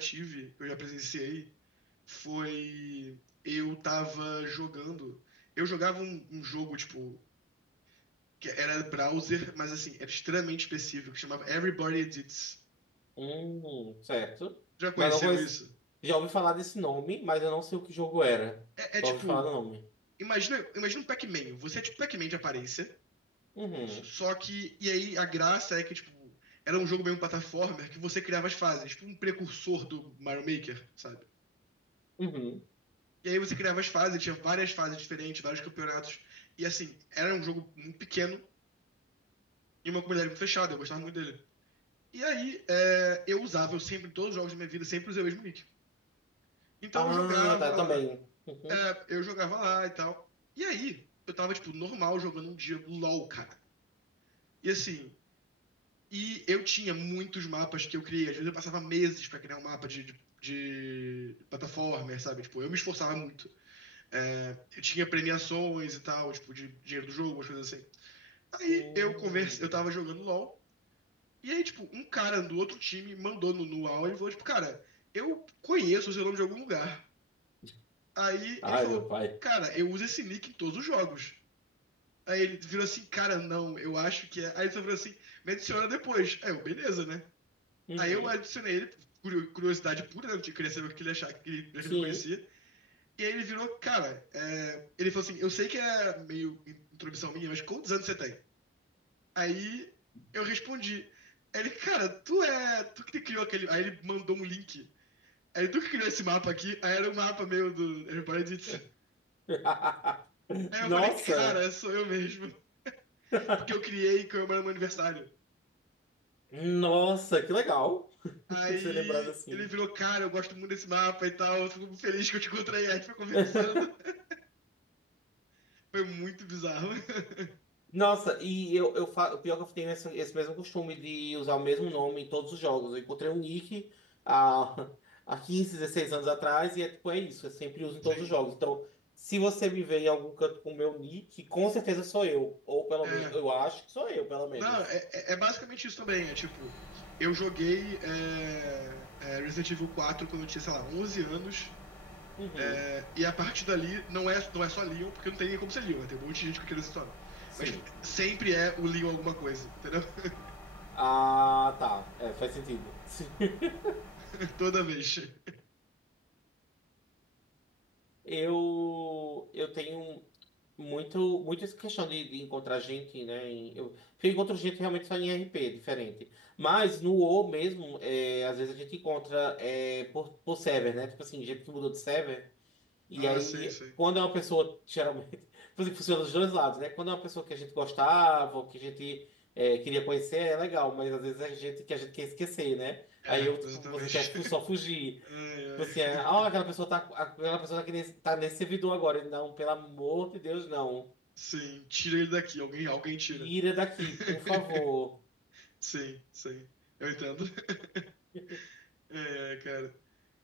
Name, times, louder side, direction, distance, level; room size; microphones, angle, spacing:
voice 1, 0.0-1.4 2.1-3.2 3.4-5.2 5.6-7.2 8.4-12.5 14.8-15.6 18.8-19.4 20.2-22.9 23.9-26.3 26.7-31.2 33.2-38.4 39.8-41.3 42.1-45.5 46.8-48.0 48.7-50.1 50.6-51.0 51.4-53.5 54.6-55.1 56.1-60.1 60.4-61.3 61.6-63.3 63.7-70.5 71.4-74.8 75.1-75.4 75.6-77.0 78.2-79.0 79.4-81.3 82.3-87.2 88.0-88.9 89.2-92.4 93.2-98.3 99.4-99.9 100.3-104.9 105.5-108.8 110.7-112.5 113.7-115.3 118.5-123.7 125.9-127.5 138.0-138.3 143.0-143.3 144.6-146.7 147.2-151.7 152.6-157.8 158.0-160.3 164.4-165.6 183.2-183.9 193.2-194.5 195.2-196.2 201.4-203.5 204.0-204.8 205.5-206.7 207.0-207.8 208.5-208.8 209.1-209.9, right 2 dB, 75° right, 2.7 m, -33 dB
voice 2, 13.2-14.6 15.0-15.5 16.0-18.6 19.0-19.8 23.6-24.1 32.2-32.6 46.9-48.2 48.5-48.8 68.7-69.6 77.6-77.7 78.6-79.3 87.9-88.3 91.9-92.2 100.2-100.3 108.7-108.8 109.5-110.2 110.5-111.6 113.3-113.7 116.5-119.7 123.3-123.9 127.9-133.9 134.3-134.9 135.3-138.8 139.2-144.8 152.4-152.8 157.5-157.8 160.9-164.0 168.2-170.2 170.8-182.5 183.1-183.7 184.0-189.2 189.6-193.0 193.3-195.2 195.8-201.1 203.3-205.1 208.3-208.6, equal, 40° left, 2.4 m, -32 dB
sound 1, 146.1-164.9, equal, 10° left, 6.8 m, -49 dB
20.5 x 10.0 x 2.8 m
head